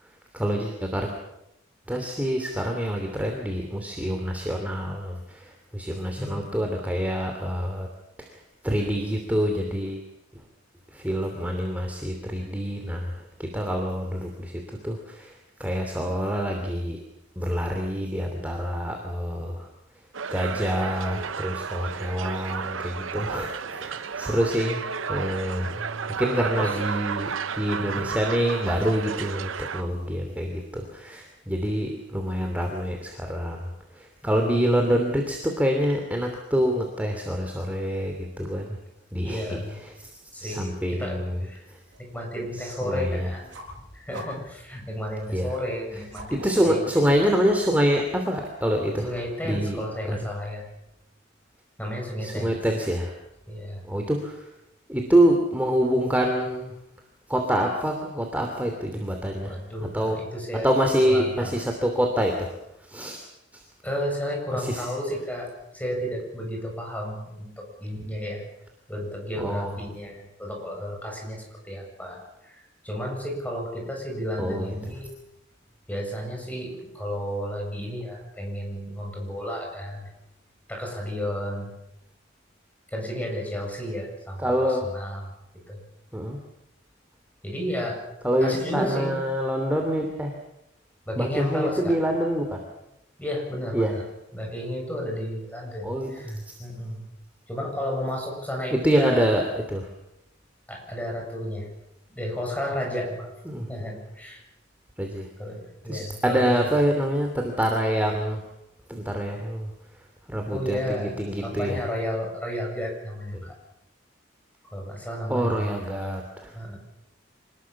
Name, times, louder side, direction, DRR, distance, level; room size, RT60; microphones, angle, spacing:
voice 1, 0.0-1.1 1.9-7.9 8.2-10.4 10.9-17.0 17.4-19.7 20.3-38.8 39.1-40.1 40.4-41.8 42.3-43.4 45.3-45.5 45.9-46.0 46.3-49.1 49.4-49.8 50.1-50.2 52.2-53.1 53.8-54.5 54.9-56.7 57.3-60.2 60.6-63.2 63.5-63.6 64.5-64.9 69.3-69.8 74.4-74.8 84.4-84.9 86.1-86.4 88.2-90.4 91.2-92.6 93.7-93.9 95.8-96.6 98.7-99.9 103.4-103.7 105.0-105.3 105.9-108.4 108.9-111.8 113.3-113.5 115.3-116.6, equal, 10° right, 2 dB, 2.8 m, -26 dB
voice 2, 6.2-6.6 25.6-26.2 26.5-26.8 27.8-28.0 34.4-34.6 39.2-39.8 40.3-41.7 42.0-43.5 43.9-46.8 49.0-50.7 51.8-52.6 53.5-53.9 59.4-60.7 61.0-61.6 63.8-68.4 68.9-75.1 75.9-80.1 80.7-81.7 82.9-84.4 84.9-85.3 85.7-85.8 87.4-88.1 88.4-89.2 91.1-92.0 93.2-94.0 94.3-97.0 97.5-99.3 100.7-101.7 102.1-103.3 103.7-104.4 105.4-106.5 110.5-113.6 114.6-116.0 116.5-116.8, equal, 10° left, 0 dB, 7.8 m, -32 dB
sound 1, 20.1-29.8, right 6 dB, 85° right, 0.8 m, -33 dB
sound 2, 41.9-49.3, equal, 70° right, 7.8 m, -47 dB
26.5 x 20.0 x 7.2 m, 0.86 s
head